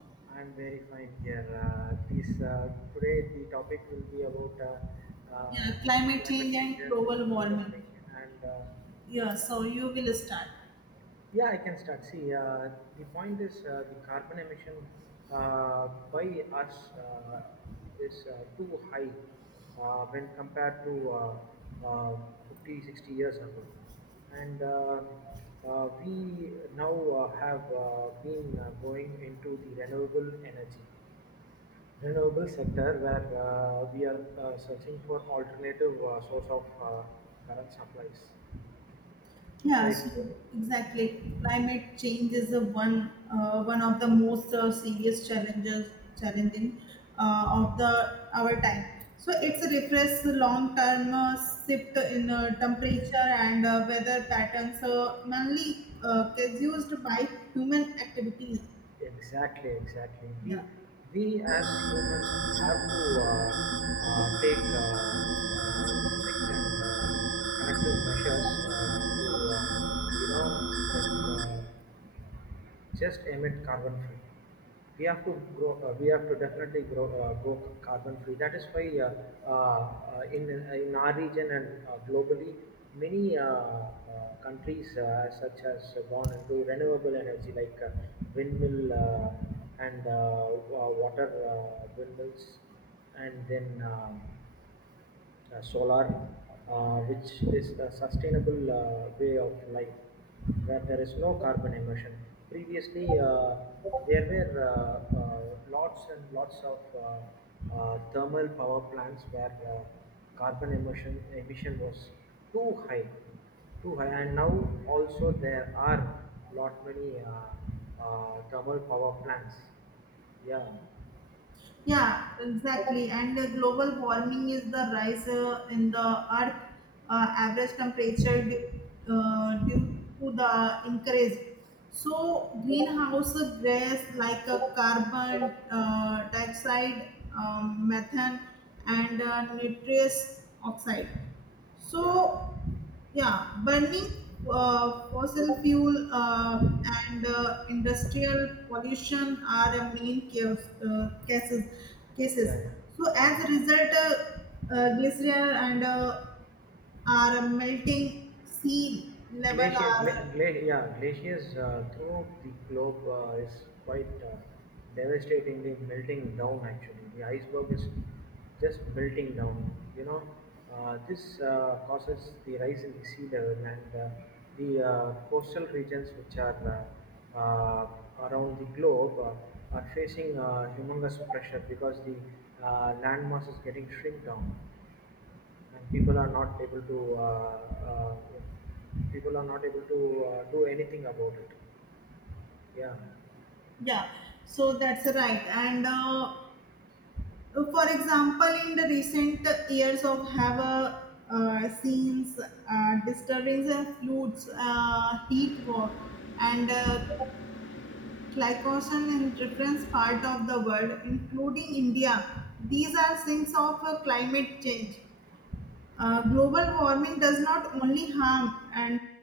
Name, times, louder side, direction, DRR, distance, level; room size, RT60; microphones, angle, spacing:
voice 1, 0.3-2.7 3.0-3.6 3.9-4.8 5.3-5.8 6.2-6.3 6.6-6.9 7.4-7.6 8.1-8.6 11.3-12.7 13.1-14.8 15.3-16.7 17.0-17.4 18.0-19.1 19.8-21.4 21.8-22.2 22.7-22.8 23.1-23.4 24.3-25.0 25.6-30.6 32.0-37.0 37.5-37.6 38.0-38.1 39.8-40.0 41.2-41.3 49.4-49.5 52.8-53.0 59.0-60.6 61.1-62.3 62.5-63.5 64.0-65.2 65.5-66.0 66.5-67.1 67.6-69.7 70.2-70.6 70.9-71.6 73.0-74.0 75.0-77.6 77.9-79.1 79.5-82.5 82.9-87.9 88.4-89.3 89.8-92.3 93.2-94.2 95.5-96.1 96.7-99.9 100.7-102.1 102.5-103.6 104.1-107.2 107.6-109.8 110.4-111.9 112.5-113.1 113.8-116.1 116.5-117.5 118.0-119.4 120.5-120.7 128.2-128.3 129.6-129.8 142.0-142.3 142.6-142.7 146.6-146.8 147.8-147.9 148.3-148.4 152.4-152.7 153.1-153.3 157.1-157.2 157.8-157.9 159.4-162.2 162.7-163.5 163.9-164.4 165.0-166.7 167.2-168.0 168.6-169.6 170.0-170.2 170.7-172.2 172.5-174.1 174.6-176.0 176.3-176.8 177.3-177.9 178.2-179.3 179.7-182.2 182.6-183.4 183.8-184.5 185.9-188.2 188.9-191.3 192.8-193.0 206.9-207.0 211.1-211.2 216.3-216.4 216.6-216.7, right 2 dB, 45° right, 10 dB, 2.1 m, -32 dB
voice 2, 5.5-7.7 9.1-10.5 25.3-25.4 39.6-45.9 46.2-48.9 49.3-55.8 56.0-58.6 60.4-60.6 103.9-104.1 121.9-126.6 127.1-128.6 129.1-129.8 130.2-131.4 132.0-137.1 137.3-138.4 138.9-140.2 140.6-141.1 141.9-142.4 143.1-144.1 144.4-152.5 153.0-154.3 154.7-156.2 157.1-158.1 158.6-159.0 159.3-160.2 193.8-196.3 197.5-201.0 201.3-206.0 206.4-207.3 208.4-212.3 212.6-215.0 216.0-219.0, right 2 dB, 20° right, 9 dB, 1.0 m, -28 dB
sound 1, 61.5-71.5, right 4 dB, 70° right, 2.4 m, -31 dB
sound 2, 205.4-210.4, left 1 dB, 60° left, 2.8 m, -43 dB
26.0 x 23.0 x 8.1 m, 0.80 s
head